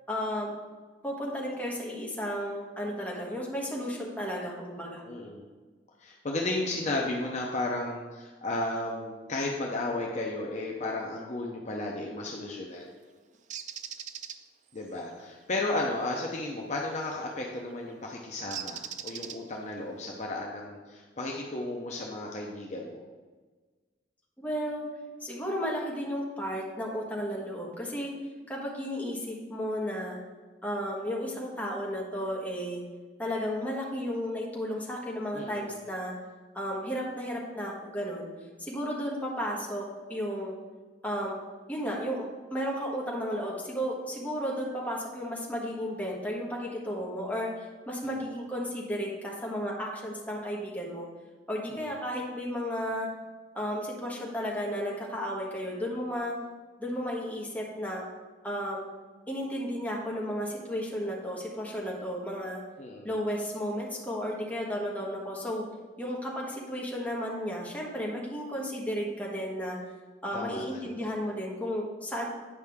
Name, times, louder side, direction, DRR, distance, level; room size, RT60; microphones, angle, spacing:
voice 1, 0.1-0.5 1.0-5.0 24.4-24.9 25.2-28.1 28.5-30.2 30.6-32.8 33.2-36.1 36.5-38.3 38.6-39.8 40.1-40.6 41.0-41.4 41.7-51.1 51.5-53.1 53.5-56.3 56.8-58.0 58.4-58.9 59.3-62.6 63.0-65.6 66.0-69.8 70.2-72.3, equal, 10° left, -4 dB, 1.4 m, -33 dB
voice 2, 5.0-5.4 6.0-12.9 14.7-23.0 35.3-35.7 51.7-51.8 62.8-63.1 70.3-71.1, left 2 dB, 40° left, -2 dB, 0.8 m, -34 dB
Bird, 13.5-14.4 17.0-17.2 18.5-19.7, right 9 dB, 40° right, 0.4 m, -39 dB
9.6 x 5.6 x 3.6 m, 1.3 s
head